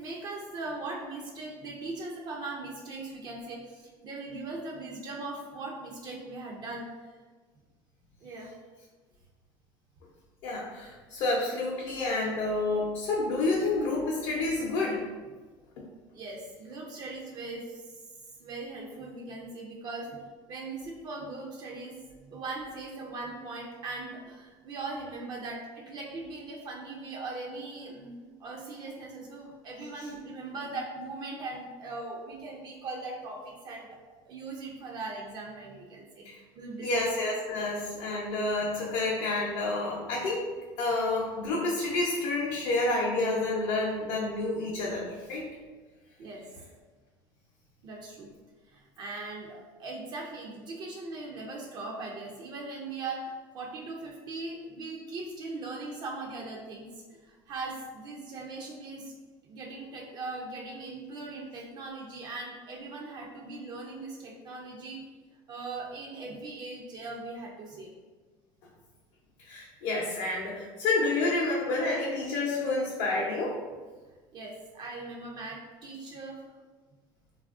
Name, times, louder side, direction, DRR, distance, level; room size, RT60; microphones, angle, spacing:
voice 1, 0.0-6.9 8.2-8.5 16.1-18.0 18.4-20.2 20.5-22.0 22.3-37.1 46.2-46.5 47.8-48.3 48.7-59.1 59.4-65.0 65.5-67.9 74.3-76.5, right 3 dB, 40° right, -1 dB, 0.4 m, -40 dB
voice 2, 10.4-15.0 36.8-40.5 40.8-45.5 69.5-73.6, left 2 dB, 65° left, -5 dB, 0.6 m, -29 dB
3.3 x 2.3 x 2.4 m, 1.4 s
cardioid pair, 145°, 10 cm